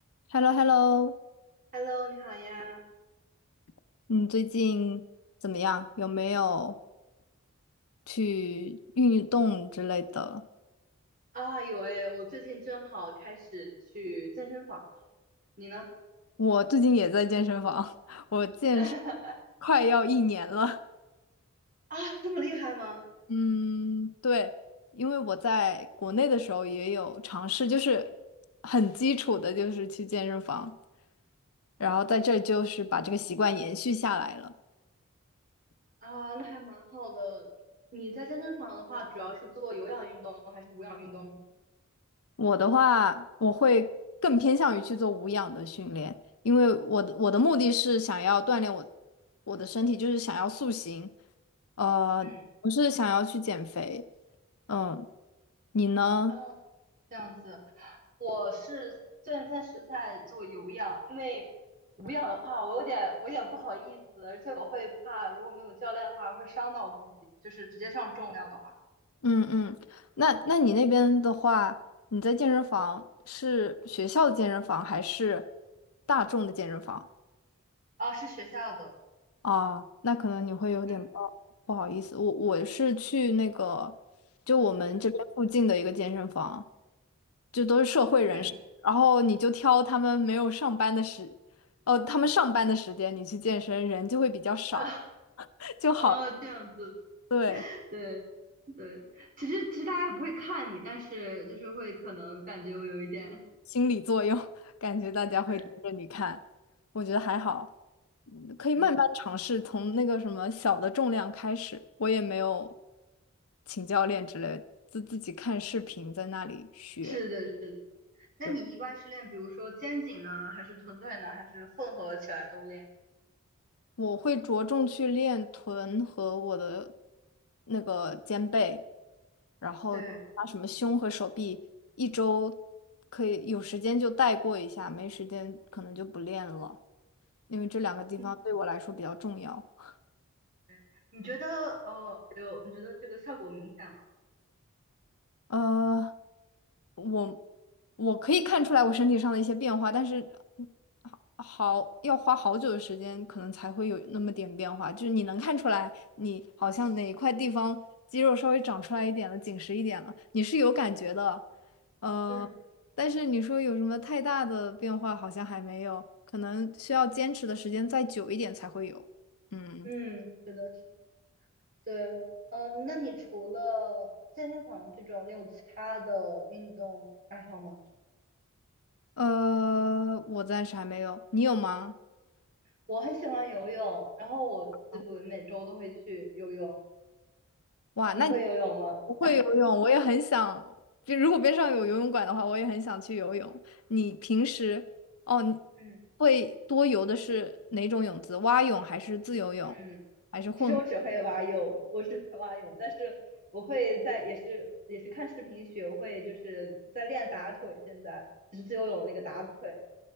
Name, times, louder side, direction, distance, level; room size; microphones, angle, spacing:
voice 1, 0.3-1.1 4.1-5.0 5.4-6.7 8.1-10.4 16.4-18.9 19.6-20.8 23.3-24.5 24.9-28.1 28.6-30.7 31.8-34.5 42.4-43.9 44.2-46.1 46.4-48.8 49.5-51.1 51.8-52.4 52.6-54.0 54.7-55.1 55.7-56.4 69.2-71.8 72.1-75.4 76.1-77.0 79.4-81.3 81.7-83.9 84.5-86.6 87.5-88.5 88.8-91.3 91.9-94.9 95.6-96.2 97.3-97.6 103.7-104.5 104.8-106.4 106.9-107.7 108.3-112.7 113.7-114.6 114.9-117.2 118.4-118.5 124.0-126.9 127.7-128.8 129.6-130.0 130.4-131.6 132.0-132.6 133.1-136.8 137.5-139.9 145.5-146.1 147.0-147.4 148.0-150.3 150.6-150.7 151.4-155.9 156.2-157.8 158.1-161.4 162.0-162.5 163.0-166.0 166.3-169.0 169.5-169.9 179.2-181.9 188.0-188.3 189.2-190.6 191.1-193.5 193.9-194.8 195.3-195.6 196.2-199.7 200.3-200.8, left 5 dB, 85° left, 0.7 m, -28 dB
voice 2, 1.7-2.8 11.3-14.8 15.6-15.9 18.7-19.3 21.9-23.0 36.0-37.4 37.9-41.4 52.2-52.4 56.3-56.5 57.1-58.9 59.2-61.4 62.0-67.1 67.4-68.6 78.0-78.9 80.9-81.0 84.9-85.1 88.4-88.5 94.7-95.0 96.0-96.9 97.5-98.2 98.8-103.4 105.5-105.6 108.8-109.0 117.0-117.7 118.4-122.9 129.9-130.2 138.2-138.3 140.7-140.8 141.1-143.9 162.3-162.5 169.8-170.7 171.9-172.2 172.5-174.1 174.4-175.5 175.8-177.8 182.9-186.8 188.1-189.0 189.2-189.4 195.8-196.0 199.6-200.0 200.6-203.1 203.5-208.2 208.5-209.8, equal, 40° right, 3.7 m, -37 dB
18.0 x 12.0 x 4.4 m
head